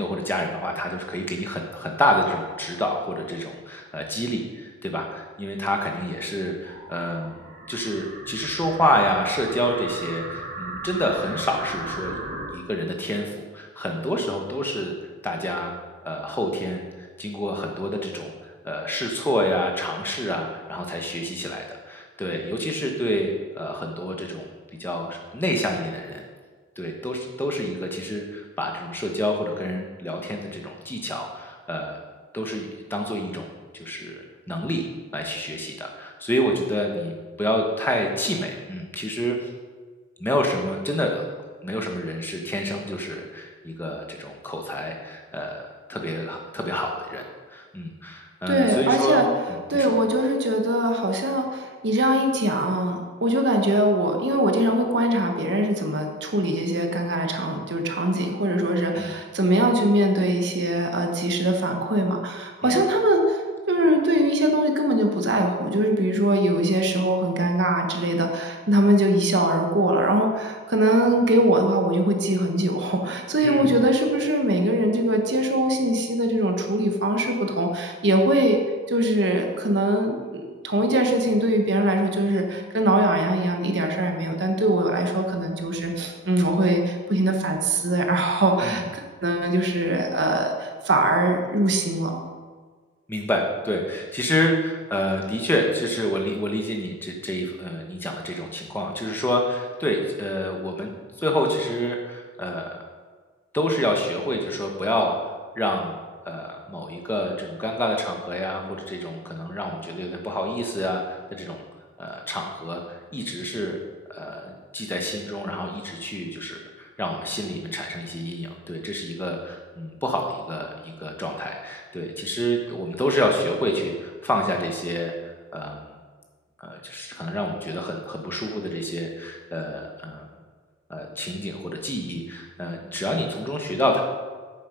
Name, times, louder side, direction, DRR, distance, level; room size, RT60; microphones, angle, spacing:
voice 1, 0.0-7.4 7.7-12.2 12.5-14.9 15.2-15.7 16.0-24.5 24.8-26.2 26.8-32.0 32.3-33.5 33.7-34.8 35.1-39.5 40.2-41.2 41.6-47.2 47.5-49.2 49.7-50.0 58.9-59.1 62.6-62.8 73.4-73.7 88.6-88.9 93.1-102.8 103.5-105.9 106.2-111.6 112.0-113.8 114.1-125.8 126.6-130.3 130.9-134.0, equal, 10° left, 1 dB, 1.0 m, -28 dB
sound 1, 6.6-12.5, right 2 dB, 45° right, 2.0 m, -36 dB
voice 2, 48.5-49.3 49.7-63.4 63.7-78.6 78.9-92.2, right 1 dB, 60° right, 4 dB, 1.2 m, -22 dB
9.1 x 7.1 x 5.2 m, 1.5 s
head